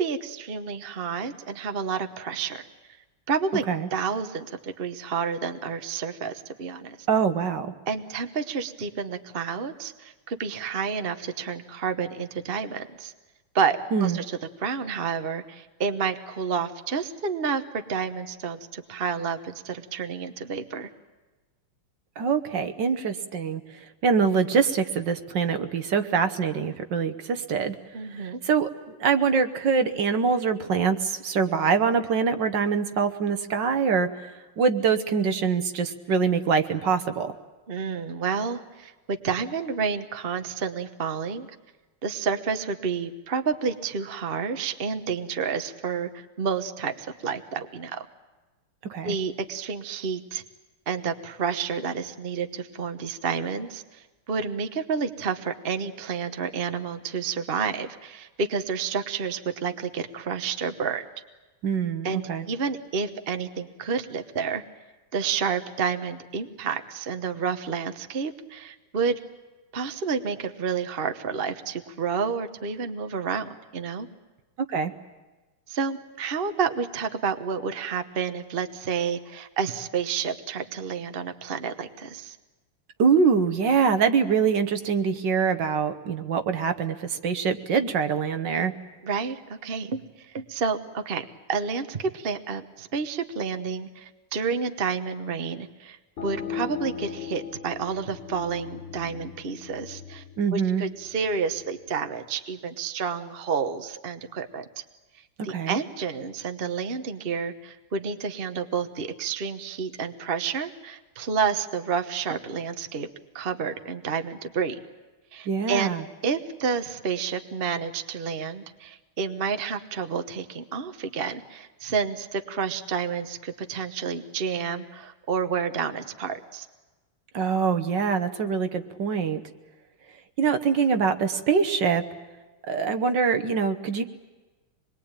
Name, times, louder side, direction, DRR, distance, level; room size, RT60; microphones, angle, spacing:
voice 1, 0.0-2.6 3.3-3.6 3.9-7.0 7.9-13.1 13.5-20.9 27.9-28.4 37.7-41.5 42.0-48.0 49.0-50.4 50.9-61.0 62.0-64.6 65.1-69.2 69.7-74.1 75.7-82.4 89.0-90.0 90.3-96.0 96.2-100.2 100.5-104.8 105.4-113.1 113.3-114.8 115.3-115.9 116.2-126.7, right 6 dB, 35° right, 8 dB, 0.9 m, -30 dB
voice 2, 7.1-7.7 13.9-14.2 22.2-27.8 28.1-37.3 48.8-49.2 61.6-62.5 74.7-74.9 83.0-88.7 100.4-100.8 105.5-105.8 115.5-116.0 127.3-129.4 130.4-132.0 132.6-134.0, right 6 dB, 60° right, 9 dB, 1.7 m, -24 dB
sound 1, 96.2-101.6, left 7 dB, 85° left, 2.3 m, -38 dB
25.5 x 21.5 x 8.9 m, 1.2 s
omnidirectional pair, 2.4 m